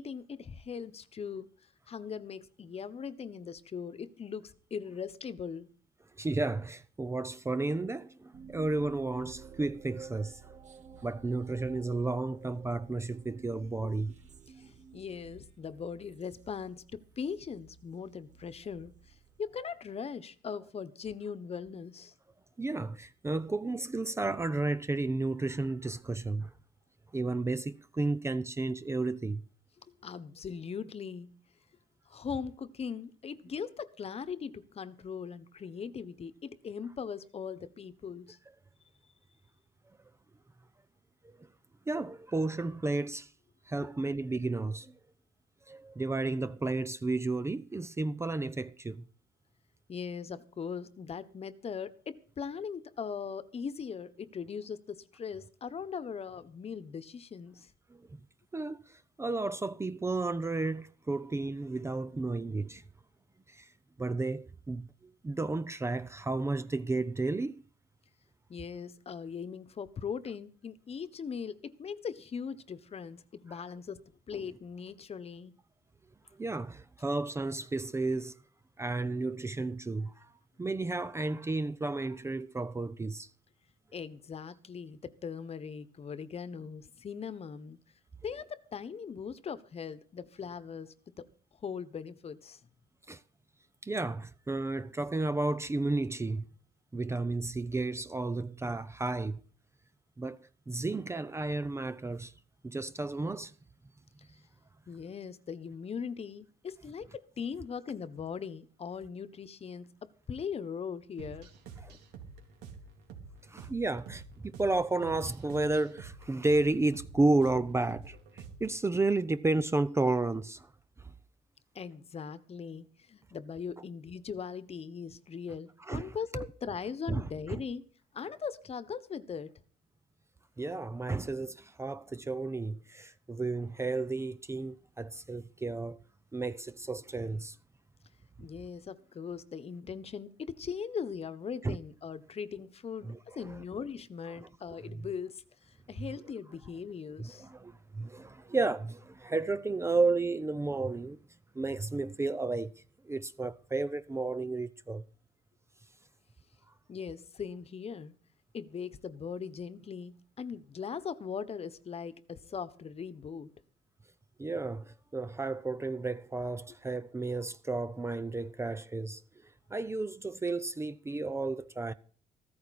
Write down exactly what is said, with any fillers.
think it helps too. Hunger makes everything in the store. It looks irresistible. Yeah, what's funny in that? Everyone wants quick fixes, but nutrition is a long term partnership with your body. Yes, the body responds to patience more than pressure. You cannot rush uh, for genuine wellness. Yeah, uh, cooking skills are underrated in nutrition discussion. Even basic cooking can change everything. Absolutely. Home cooking, it gives the clarity to control and creativity. It empowers all the peoples. Yeah, portion plates help many beginners. Dividing the plates visually is simple and effective. Yes, of course, that method, it planning uh, easier. It reduces the stress around our uh, meal decisions. Uh, a lots of people underrate protein without knowing it, but they don't track how much they get daily. Yes, uh, aiming for protein in each meal, it makes a huge difference. It balances the plate naturally. Yeah, herbs and spices and nutrition too. Many have anti-inflammatory properties. Exactly, the turmeric, oregano, cinnamon, they are the tiny boost of health, the flavors with the whole benefits. Yeah, uh, talking about immunity, vitamin C gets all the ta- hype, but zinc and iron matters just as much. Yes, the immunity is like a teamwork in the body. All nutrients uh, play a role here. Yeah, people often ask whether dairy is good or bad. It really depends on tolerance. Exactly. The bio individuality is real. One person thrives on dairy, another struggles with it. Yeah, mindset is half the journey. Viewing healthy eating and self-care makes it sustains. Yes, of course, the intention it changes everything. Uh, treating food as a nourishment, uh, it builds a healthier behaviors. Yeah, hydrating early in the morning makes me feel awake. It's my favorite morning ritual. Yes, same here. It wakes the body gently, and a glass of water is like a soft reboot. Yeah, the high protein breakfast help me stop mind crashes. I used to feel sleepy all the time.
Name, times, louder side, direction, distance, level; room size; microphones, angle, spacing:
voice 1, 0.0-1.5 1.9-5.7 13.8-13.9 14.6-22.1 30.0-31.3 32.1-38.4 49.9-57.7 68.5-75.5 83.9-87.8 88.2-91.2 91.6-92.6 104.9-111.5 121.7-127.8 128.1-129.5 138.4-145.4 145.9-147.5 156.9-158.2 158.5-163.5, left 6 dB, 35° left, 1.3 m, -40 dB
voice 2, 6.2-10.4 11.0-14.1 22.6-26.5 27.1-29.4 41.9-43.3 43.7-44.9 45.7-49.0 58.0-58.2 58.5-62.8 63.5-63.7 64.0-64.9 65.2-67.6 73.5-73.6 76.4-78.4 78.8-80.3 80.6-83.3 93.1-93.2 93.8-96.4 96.9-99.4 100.2-102.3 102.6-103.5 111.8-112.0 113.5-120.7 125.8-126.1 127.1-127.6 130.6-136.0 136.3-137.6 141.6-141.8 143.0-143.6 144.4-144.5 144.9-145.0 146.0-146.1 147.2-151.2 151.5-155.0 164.4-169.2 169.7-171.9, right 3 dB, 15° right, 0.7 m, -32 dB
sound 1, 8.3-19.9, right 6 dB, 45° right, 1.2 m, -53 dB
sound 2, 111.2-118.8, right 5 dB, 80° right, 4.0 m, -49 dB
15.5 x 14.0 x 4.3 m
cardioid pair, 110°, 17 cm